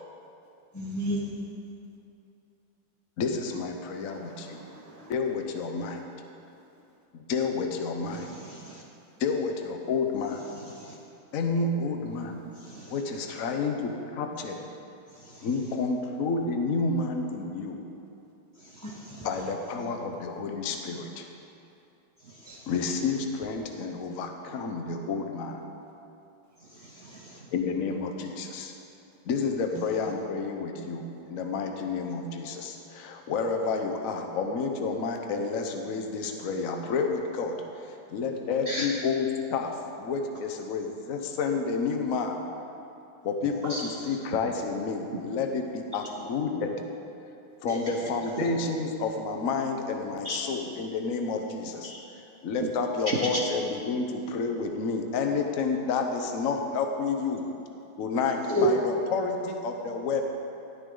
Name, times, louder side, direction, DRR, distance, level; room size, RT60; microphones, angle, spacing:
voice 1, 0.7-1.3 3.9-5.1 18.8-18.9 22.5-22.6 29.7-29.8 43.6-43.7 47.7-47.8 58.5-58.7, equal, 10° left, -2 dB, 0.9 m, -31 dB
voice 2, 3.2-4.6 5.1-6.0 7.1-8.3 9.2-10.4 11.3-12.4 12.9-14.6 15.4-17.8 19.2-21.3 22.7-25.6 27.5-28.7 29.3-37.6 37.8-42.4 43.2-46.7 47.6-51.9 52.4-57.4 58.0-60.2, left 4 dB, 50° left, 4 dB, 1.2 m, -30 dB
voice 3, 8.1-8.8 10.5-11.0 12.5-13.0 15.1-15.5 18.6-19.3 22.2-22.7 26.6-27.5 38.7-38.9 43.7-44.2 45.1-45.2 47.9-48.0 48.4-48.5 50.2-50.4 51.8-52.0 52.6-52.7 53.1-53.4, right 1 dB, 65° right, -1 dB, 0.6 m, -37 dB
17.5 x 9.8 x 3.9 m, 2.7 s
omnidirectional pair, 2.2 m